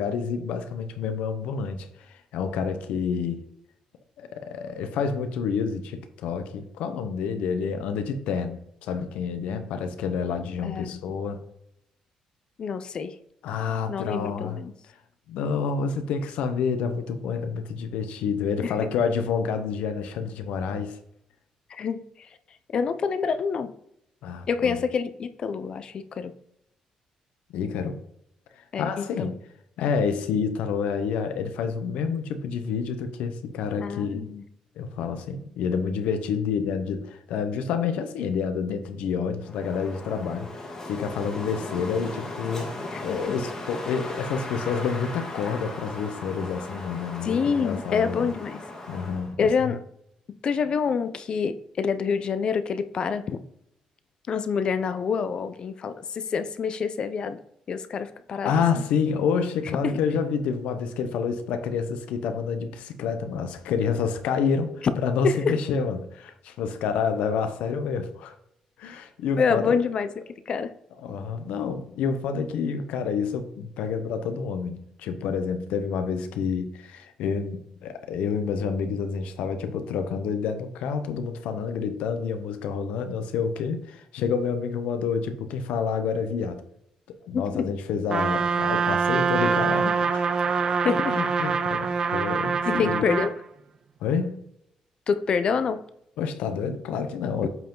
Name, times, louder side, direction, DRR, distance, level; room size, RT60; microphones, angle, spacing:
voice 1, 0.0-1.9 2.3-3.4 4.2-11.4 13.4-14.6 15.3-21.0 24.2-24.8 27.5-28.0 28.8-29.3 29.8-34.3 34.8-40.5 40.9-48.3 48.9-49.7 58.3-68.4 68.8-69.8 71.0-86.6 87.1-90.3 91.1-93.1 94.0-94.4 96.2-97.5, left 6 dB, 90° left, 9 dB, 1.0 m, -28 dB
voice 2, 10.6-11.2 12.6-13.1 13.9-14.7 18.6-18.9 21.7-22.0 22.7-23.7 24.5-26.3 28.7-29.4 33.8-34.4 42.9-43.2 47.2-48.6 49.4-49.8 50.4-53.4 54.3-57.4 57.7-58.6 59.8-60.0 65.2-65.5 69.4-70.1 70.5-70.7 87.3-87.7 90.8-91.2 92.6-93.3 95.1-95.8, left 6 dB, 45° left, 11 dB, 0.6 m, -27 dB
Wind, 39.4-49.3, left 2 dB, 30° left, 1.8 m, -37 dB
Trumpet, 88.1-93.4, right 5 dB, 40° right, 0.6 m, -24 dB
8.0 x 4.7 x 3.9 m, 0.75 s
cardioid pair, 120°, 2 cm